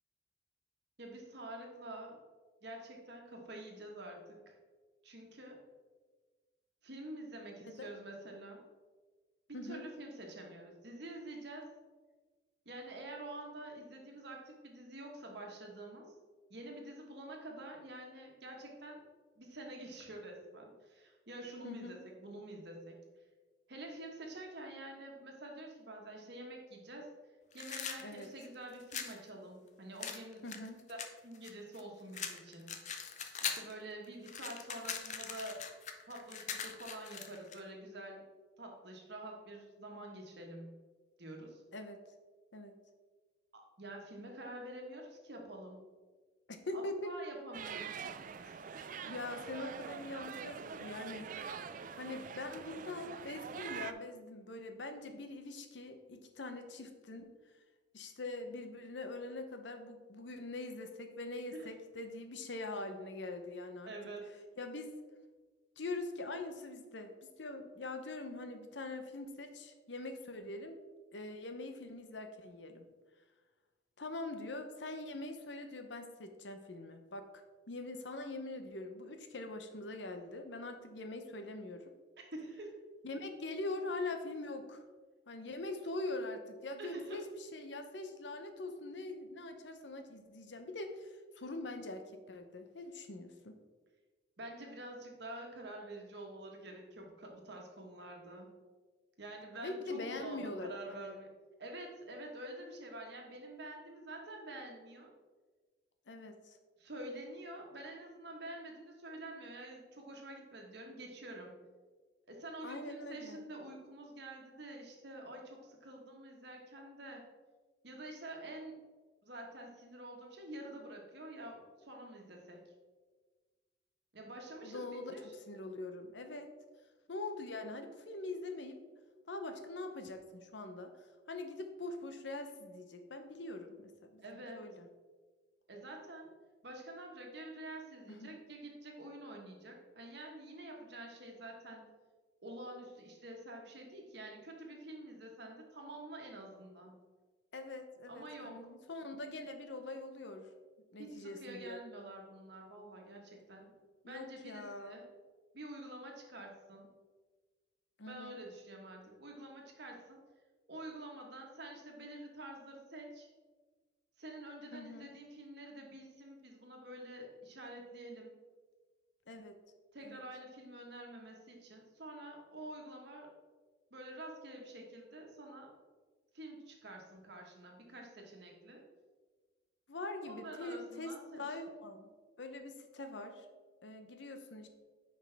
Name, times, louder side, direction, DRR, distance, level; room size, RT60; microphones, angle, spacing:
voice 1, 1.0-2.2 2.6-4.6 5.0-5.6 6.8-8.6 9.5-11.7 12.6-16.1 16.5-19.0 19.4-23.0 23.7-27.1 27.5-30.4 30.9-31.0 31.2-33.0 33.4-35.6 36.1-38.2 38.6-40.7 41.2-41.6 43.5-45.9 46.7-48.0 61.5-61.7 63.8-64.3 82.3-82.8 86.8-87.2 94.4-98.5 99.2-101.3 101.6-105.1 106.8-111.5 112.3-117.2 117.8-118.8 119.2-122.7 124.1-125.3 134.2-134.6 135.7-136.3 136.6-141.8 142.4-147.0 148.1-148.5 151.0-153.7 154.0-155.0 155.5-156.9 158.0-160.2 160.7-163.3 164.2-168.3 169.9-173.3 173.9-175.7 176.3-178.8 180.2-181.4, right 1 dB, 60° right, 1 dB, 1.5 m, -48 dB
voice 2, 21.6-22.0 28.0-28.3 30.4-30.8 41.7-42.0 42.5-42.8 46.5-47.1 48.4-48.6 49.1-51.3 51.9-57.3 57.9-63.9 64.6-64.9 65.8-70.8 71.1-72.9 74.0-81.8 83.0-84.8 85.3-87.2 87.5-93.6 99.6-101.1 106.1-106.6 112.6-113.4 124.6-125.2 125.5-126.5 127.1-128.8 129.3-134.2 134.5-134.9 138.1-138.4 147.5-150.5 150.9-151.8 154.0-155.0 158.0-158.4 164.7-165.1 169.3-169.6 170.0-170.2 179.9-182.1 182.4-183.5 183.8-184.7, left 2 dB, 70° left, 7 dB, 0.8 m, -43 dB
sound 1, 27.5-29.2 30.0-31.8 32.1-33.7 34.0-37.6, left 7 dB, 40° left, 0.7 m, -41 dB
sound 2, 47.5-53.9, right 6 dB, 45° right, 0.4 m, -44 dB
9.5 x 5.3 x 3.4 m, 1.3 s
head